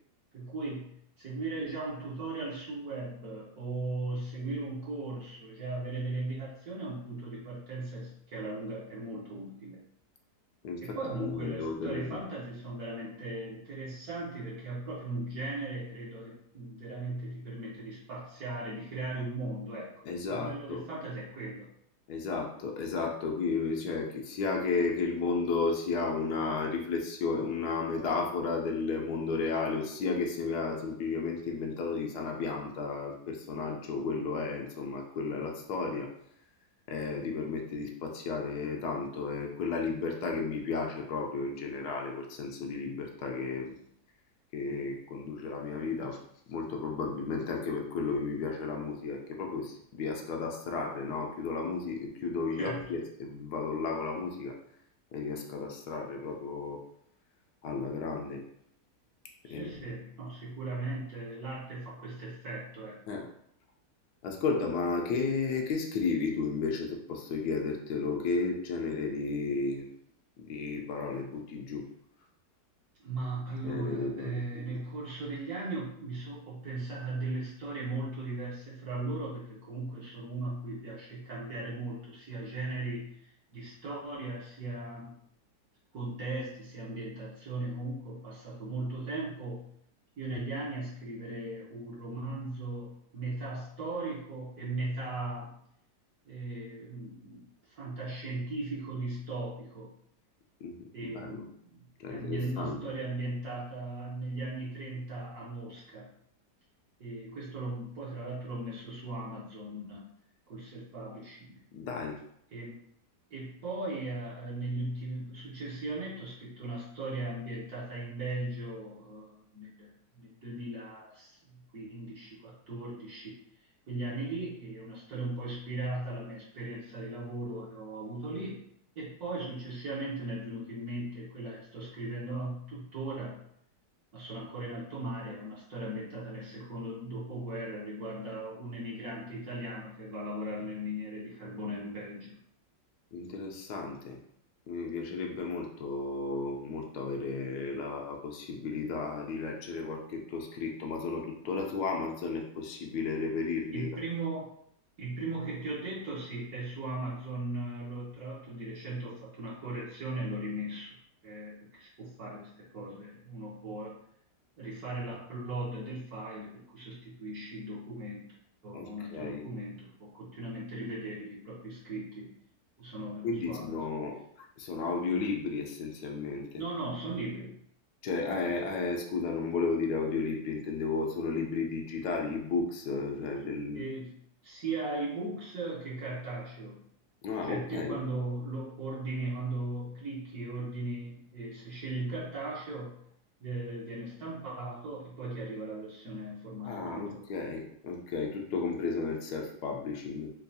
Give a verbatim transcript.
Per cui seguire già un tutorial sul web o seguire un corso, cioè avere delle indicazioni è un punto di partenza che alla lunga è molto utile. E poi comunque Infatti le devo storie vedere. fantasy sono veramente interessanti perché è proprio un genere, credo, che veramente ti permette di spaziare, di creare un mondo, ecco. Il bello del Esatto. fantasy è quello. Esatto, esatto, qui, cioè, che sia che, che il mondo sia una riflessione, una metafora del mondo reale, ossia che sia semplicemente inventato di sana pianta, il personaggio, quello è, insomma, quella è la storia, eh, ti permette di spaziare tanto, è quella libertà che mi piace proprio in generale, quel senso di libertà che, che conduce la mia vita, molto probabilmente anche per quello che mi piace la musica, è che proprio s- riesco ad astrarre, no? Chiudo la musica, chiudo gli occhi Certo. e, e vado là con la musica e riesco ad astrarre proprio alla grande. Sì, Eh, sì, no, sicuramente l'arte fa questo effetto, ecco. eh. Ascolta, ma che, che scrivi tu invece, se posso chiedertelo? Che genere di, di parole butti giù? Ma allora, eh, nel corso degli anni ho, mi so- ho pensato a delle storie molto diverse fra loro perché comunque sono uno a cui piace cambiare molto, sia generi di storia, sia contesti, sia ambientazione. Comunque ho passato molto tempo io negli anni a scrivere un romanzo metà storico e metà eh, fantascientifico distopico Mm, e, bello, è è ambien- una interessante. storia ambientata negli anni trenta a Mosca. E questo l'ho- poi tra l'altro l'ho messo su Amazon col self-publishing. Dai, E, e poi eh, negli ultimi- successivamente ho scritto una storia ambientata in Belgio eh, nel, nel duemilaquindici quattordici, quegli anni lì, e è una storia un po' ispirata alla mia esperienza di lavoro che ho avuto lì. E poi successivamente mi è venuto in mente quella che sto scrivendo tuttora, ma sono ancora in alto mare, è una storia ambientata nel secondo dopoguerra, riguarda un emigrante italiano che va a lavorare nel miniere di carbone in Belgio. interessante. Mi piacerebbe molto, molto avere la possibilità di leggere qualche tuo scritto, ma sono tuttora su Amazon, è possibile Il reperirli? primo, il primo che ti ho detto, sì, è su Amazon, eh, l'ho- tra l'altro di recente ho fatto una correzione e l'ho rimesso, eh, perché si può fare queste cose, uno può rifare l'upload del file, per cui sostituisci il documento con un Ok. altro documento, può continuamente rivedere i propri scritti che sono su Quindi Amazon. sono, sono audiolibri essenzialmente. No, no, sono libri. Cioè, eh, eh, scusa, non volevo dire audiolibri, intendevo solo libri digitali, ebooks, cioè del... E sia ebook che cartaceo. Ah, Cioè ok. tu quando lo ordini, quando clicchi, ordini, e se scegli il cartaceo, eh, viene stampato e poi ti arriva la versione a formato Ah, ok, digital. ok, tutto compreso nel self-publishing.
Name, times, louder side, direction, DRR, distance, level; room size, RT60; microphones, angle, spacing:
voice 1, 0.3-9.8 10.8-19.9 20.3-21.7 52.6-52.8 59.4-63.3 73.0-85.1 85.9-89.6 90.2-95.5 96.2-97.4 97.7-99.9 100.9-106.1 107.0-110.1 110.5-111.6 112.5-112.8 113.3-123.4 123.9-128.6 128.9-133.4 134.1-142.4 153.7-154.6 155.0-160.9 161.2-164.0 164.6-168.2 168.6-172.3 172.8-173.7 176.6-177.6 183.7-184.2 184.4-186.8 187.4-193.0 193.4-197.2, right 2 dB, 65° right, -7 dB, 1.4 m, -38 dB
voice 2, 10.6-12.2 20.1-20.9 22.1-36.1 36.9-43.8 44.5-46.2 46.5-54.5 55.1-56.8 57.6-58.5 59.5-59.9 63.1-63.3 64.2-69.9 70.4-71.9 73.6-74.3 74.7-74.8 100.6-100.9 101.1-101.4 102.0-102.9 111.7-112.2 143.1-144.2 144.7-153.9 168.7-169.4 173.2-176.5 178.0-183.8 187.2-188.0 196.6-200.3, left 4 dB, 80° left, 1 dB, 1.1 m, -33 dB
4.4 x 2.3 x 2.6 m, 0.68 s
omnidirectional pair, 1.8 m